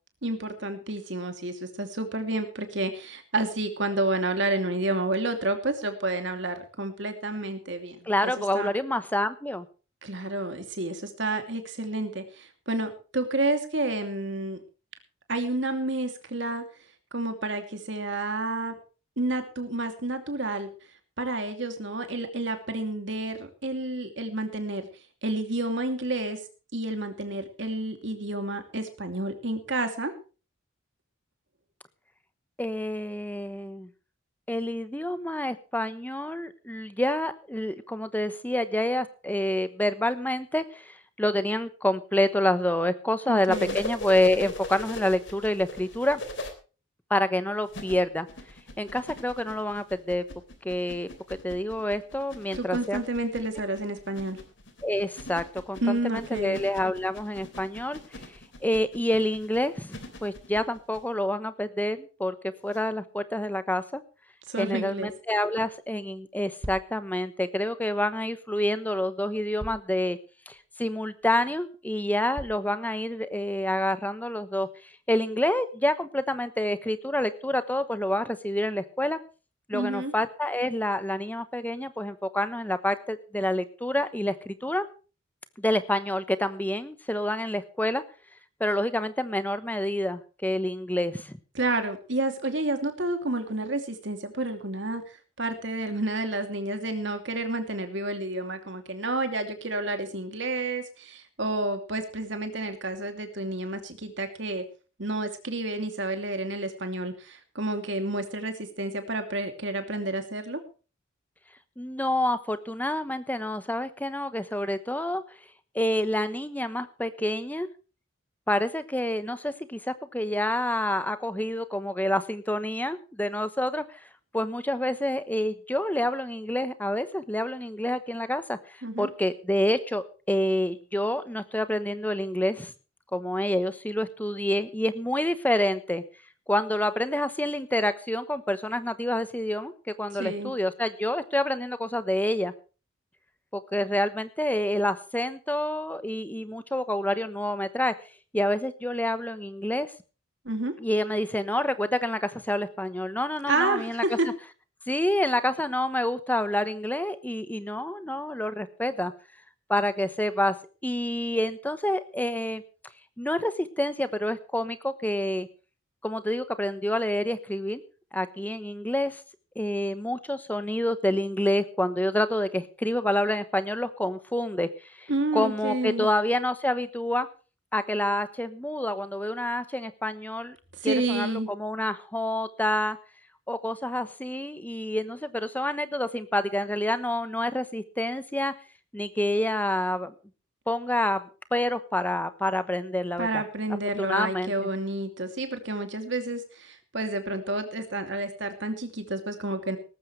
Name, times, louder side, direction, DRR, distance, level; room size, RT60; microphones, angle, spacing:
voice 1, 0.2-8.7 10.0-14.6 15.3-16.6 17.1-18.7 19.2-20.7 21.2-24.8 25.2-26.4 26.7-30.1 43.3-43.8 52.6-54.4 55.8-56.6 64.5-65.1 79.7-80.1 91.5-95.0 95.4-104.6 105.0-110.6 128.8-129.1 140.2-140.5 150.4-150.7 153.5-154.3 175.1-176.1 180.8-181.5 193.2-199.8, right 2 dB, 65° right, 7 dB, 2.7 m, -30 dB
voice 2, 8.1-9.7 32.6-33.9 34.5-46.2 47.1-48.3 48.8-50.2 50.6-51.1 51.4-53.0 54.8-58.0 58.3-64.0 64.6-70.2 70.5-79.2 79.7-84.9 85.6-88.0 88.6-91.3 111.8-115.2 115.7-117.7 118.5-124.0 124.3-132.7 133.1-136.0 136.5-139.7 140.0-142.5 143.5-147.9 148.3-149.9 150.8-154.0 154.9-159.1 159.7-160.6 160.8-162.6 163.2-165.5 166.0-167.8 168.1-169.2 169.5-177.3 177.7-180.6 180.8-183.0 183.5-188.5 188.9-190.1 190.7-191.2 191.5-193.4 194.0-194.7, left 1 dB, 10° left, 12 dB, 1.0 m, -28 dB
sound 1, 43.5-46.5 47.7-61.0 62.7-62.8, left 1 dB, 65° left, 3.3 m, -40 dB
sound 2, 66.2-66.3 66.6-67.0 68.5-68.6 69.6-70.0 70.5-70.6 71.2-71.3 72.3-72.7, right 1 dB, 25° right, 1.1 m, -39 dB
18.5 x 14.0 x 3.2 m, 0.35 s
head